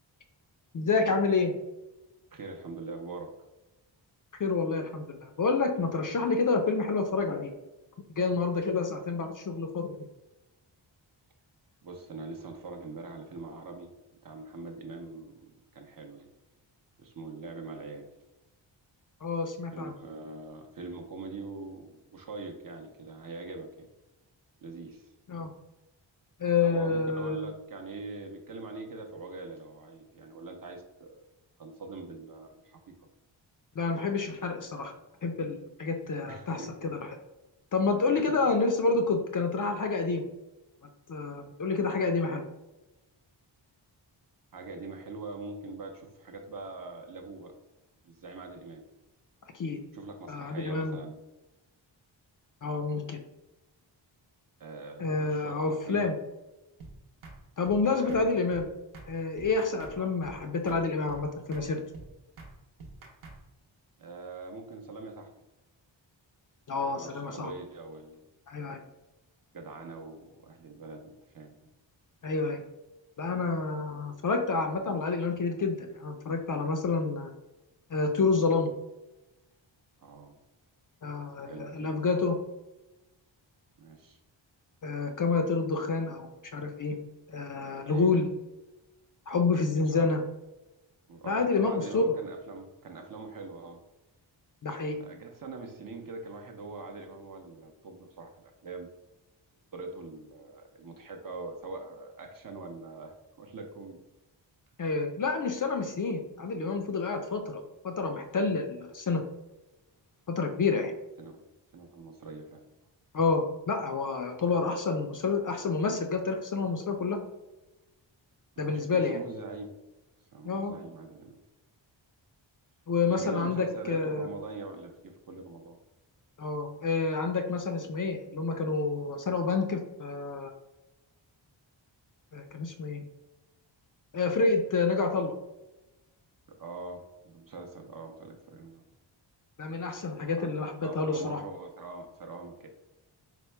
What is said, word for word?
ازيك عامل ايه؟ بخير الحمد لله. اخبارك؟ خير والله الحمد لله. بقول لك ما ترشح لي كده فيلم حلو اتفرج عليه. كنت جاي النهارده كده ساعتين بعد الشغل فاضي. بص، انا لسه متفرج امبارح على فيلم عربي بتاع محمد امام. كان حلو يعني. اسمه اللعب مع العيال. اه سمعت فيلم عنه. آه فيلم كوميدي و- وشيق يعني كده، هيعجبك يعني. لذيذ. اه, هو ممكن اقول آه. لك يعني ايه بيتكلم عن ايه كده في عجاله لو عايز يعني، ولا انت عايز ت- تنصدم بال- بالحقيقه؟ لا ما بحبش الحرق الصراحه، بحب الحاجات تحصل كده لوحدها. طب ما تقول لي كده، نفسي برضو كنت كانت رايحه لحاجه قديمه. ما تقول لي كده حاجه قديمه حلوه. حاجه قديمه حلوه، ممكن بقى تشوف حاجات بقى لابوه بقى، للزعيم عادل امام. اكيد. شوف لك آه عادل مسرحيه مثلا. امام. اه ممكن. آه آه او بتشوق فيلم. افلام. طب بمناسبه عادل امام، آه ايه احسن افلام حبيت لعادل امام عامه في مسيرته؟ آه ممكن سلام يا صاحبي، اه اللي هو سلام يا صاحبي. الصحوبية ايوه ايوه. والجدعنة وأهل البلد، أنت فاهم. ايوه ايوه. لا انا اتفرجت عامه على عادل امام كتير جدا، يعني انا اتفرجت على مثلا آه، طيور الظلام. اه آه، حلو. الافجاتو. ماشي. آه، كما يطير الدخان او مش عارف ايه. آه، أيوه. الغول. حب في بصراحة. الزنزانه. لا اه عادل امام عادل إمام كان اسطوره. أفلامه كان أفلامه حلوة اه. ده حقيقي. جت سنة من السنين كده كان واحد هو عادل إمام هو الطب بصراحة في الأفلام. طريقته ال- المضحكة، سواء أكشن ولا ولا كوميدي. آه، لا مش سنه من السنين، عادل امام فضل قاعد فتره فتره محتل السينما، فتره كبيره يعني. السينما السينما المصرية فعلا. اه لا هو يعتبر احسن ممثل، احسن ممثل جه في تاريخ السينما المصريه كلها. ده عشان بالنسبه كده لي سموه يعني. الزعيم. سموه اه. الزعيم عادل إمام. ومثلا بيعمل له عندك مسلسلات في اه رمضان، ولا بتيجي في كل رمضان. اه آه، عندك مثلا اسمه ايه اللي هم كانوا سرقوا بنك في آه آه، كان اسمه ايه؟ آه فرقه آه، ناجي عطا الله. اه مسلسل اه طلعت فريق. ده من احسن الحاجات اللي انا اه حبيتها له اول مره الصراحه. هو سرقها سرقها من الكاتب.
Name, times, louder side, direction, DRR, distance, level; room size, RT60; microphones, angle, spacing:
voice 1, 0.7-1.5 4.4-7.5 8.1-10.0 19.2-19.9 25.3-25.5 26.4-27.5 33.8-34.9 35.2-36.9 37.7-40.3 41.1-42.4 49.5-49.8 50.3-51.0 52.6-53.2 55.0-56.2 57.6-58.7 59.1-61.8 66.7-67.5 68.5-68.8 72.2-72.6 73.2-77.3 77.9-78.7 81.0-82.4 84.8-87.0 87.3-88.3 89.3-90.2 91.2-92.0 94.6-95.0 104.8-109.2 110.3-110.9 113.1-117.2 118.6-119.2 120.4-120.8 122.9-124.3 126.4-130.5 132.3-133.0 134.1-135.3 139.6-141.4, left 4 dB, 45° left, 5 dB, 0.4 m, -28 dB
voice 2, 2.3-3.3 11.8-13.9 14.2-16.3 17.0-18.1 19.7-23.9 24.6-25.1 26.6-31.2 31.6-32.9 36.3-36.9 38.3-38.4 44.5-47.6 48.0-48.8 49.9-51.2 54.6-56.1 57.9-58.2 59.9-60.1 64.0-65.3 66.8-68.2 69.5-71.7 73.4-73.8 80.0-80.4 81.5-82.1 83.8-84.2 87.9-88.2 89.8-90.1 91.1-93.8 95.0-98.9 99.7-104.0 111.2-111.4 111.7-112.6 118.6-119.7 120.3-121.4 123.1-125.8 136.6-138.8 140.2-140.5 140.7-142.7, right 3 dB, 45° right, 3 dB, 0.6 m, -43 dB
sound 1, 56.8-56.9 57.2-57.4 57.6-57.8 58.1-58.2 58.5-58.6 58.9-59.1 59.4-59.9 60.2-60.4 60.7-60.8 61.1-61.2 61.5-61.7 61.9-62.1 62.4-62.5 62.8-63.4, right 3 dB, 85° right, 0.9 m, -46 dB
4.3 x 2.1 x 4.3 m, 1.0 s
wide cardioid pair, 135°, 48 cm